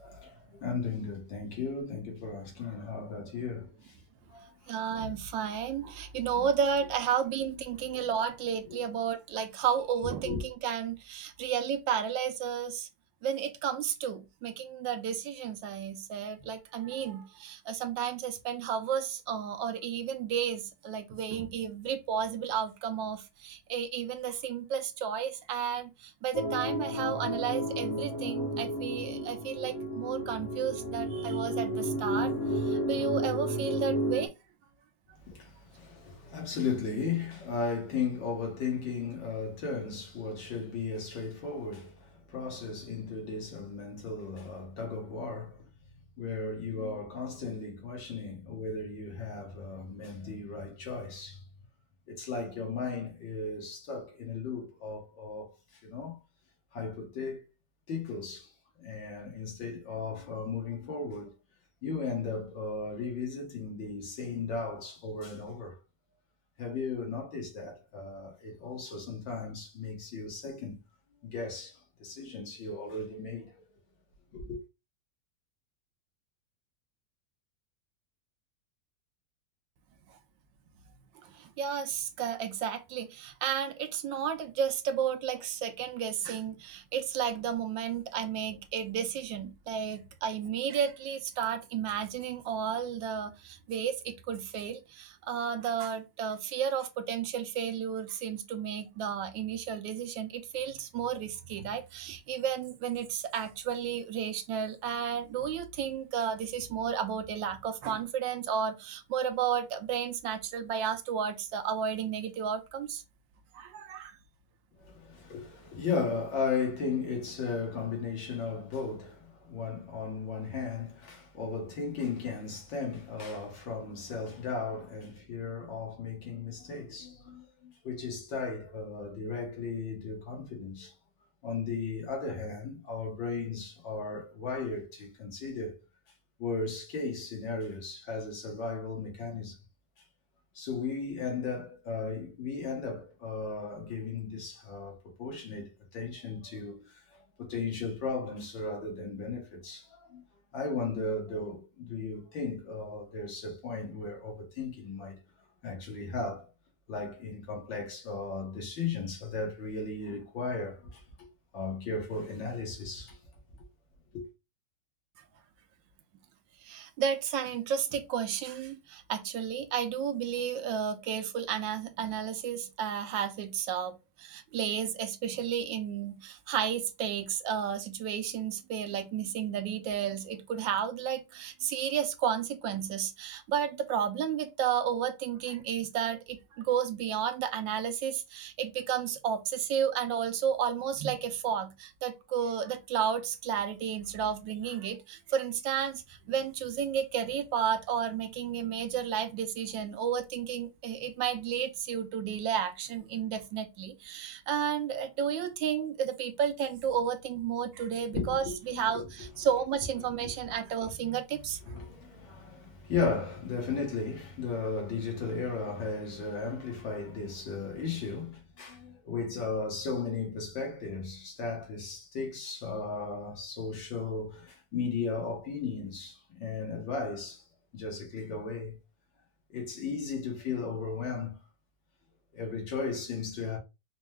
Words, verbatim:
I'm doing good. Thank you. Thank you for asking. And how about you? Yeah, I'm fine. You know that I have been thinking a lot lately about like how overthinking can really paralyze us when it comes to making the decisions. I said, like, I mean, uh, sometimes I spend hours uh, or even days like weighing every possible outcome of a, even the simplest choice, and by the time I have analyzed everything, I feel I feel like more confused than I was at the start. Do you ever feel that way? Absolutely. I think overthinking uh, turns what should be a straightforward process into this uh, mental uh, tug of war where you are constantly questioning whether you have uh, made the right choice. It's like your mind is stuck in a loop of, of you know, hypotheticals, and instead of uh, moving forward, you end up uh, revisiting the same doubts over and over. Have you noticed that uh, it also sometimes makes you second guess decisions you already made? Yes, ca- exactly. And it's not just about like second guessing. It's like the moment I make a decision, like I immediately start imagining all the ways it could fail. Uh, the uh, fear of potential failure seems to make the initial decision. It feels more risky, right? Even when it's actually rational. And do you think uh, this is more about a lack of confidence or more about brain's natural bias towards uh, avoiding negative outcomes? Yeah, I think it's a combination of both. One on one hand, overthinking can stem uh, from self-doubt and fear of making mistakes, which is tied uh, directly to confidence. On the other hand, our brains are wired to consider worst case scenarios as a survival mechanism. So we end up uh, we end up uh, giving this uh, proportionate attention to potential problems rather than benefits. I wonder though, do you think uh, there's a point where overthinking might actually help, like in complex uh, decisions that really require uh, careful analysis? That's an interesting question. Actually, I do believe uh, careful ana- analysis uh, has its uh, place, especially in high stakes uh, situations where, like, missing the details, it could have like serious consequences. But the problem with the overthinking is that it goes beyond the analysis. It becomes obsessive and also almost like a fog that go that clouds clarity instead of bringing it. For instance, when choosing a career path or making a major life decision, overthinking eh, it might leads you to delay action indefinitely. And uh, do you think the people tend to overthink more today because we have so much information at our fingertips? Yeah, definitely. The digital era has uh, amplified this uh, issue with uh, so many perspectives, statistics, uh, social media opinions, and advice just a click away. It's easy to feel overwhelmed. Every choice seems to have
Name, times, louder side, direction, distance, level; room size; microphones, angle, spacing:
voice 1, 0.2-3.9 4.3-4.8 6.3-6.5 7.4-7.5 7.9-8.1 8.7-8.8 10.3-10.4 35.2-45.6 46.2-51.4 52.1-55.5 55.8-56.2 56.7-57.5 57.9-58.5 58.8-61.3 61.8-65.8 66.6-70.8 71.2-73.5 74.3-74.6 114.8-130.9 131.4-135.8 136.4-139.6 140.6-150.2 150.5-155.2 155.6-156.5 156.9-161.3 161.5-163.2 164.1-164.2 208.1-209.0 210.0-210.3 211.6-227.4 227.7-228.8 229.5-231.4 232.3-233.6, left 4 dB, 80° left, 2.2 m, -36 dB
voice 2, 4.7-12.9 13.2-34.3 81.2-113.0 113.5-114.2 166.6-211.6, right 8 dB, 80° right, 1.3 m, -32 dB
sound 1, 26.3-34.3, equal, 45° left, 0.8 m, -32 dB
5.1 x 2.3 x 3.1 m
omnidirectional pair, 2.1 m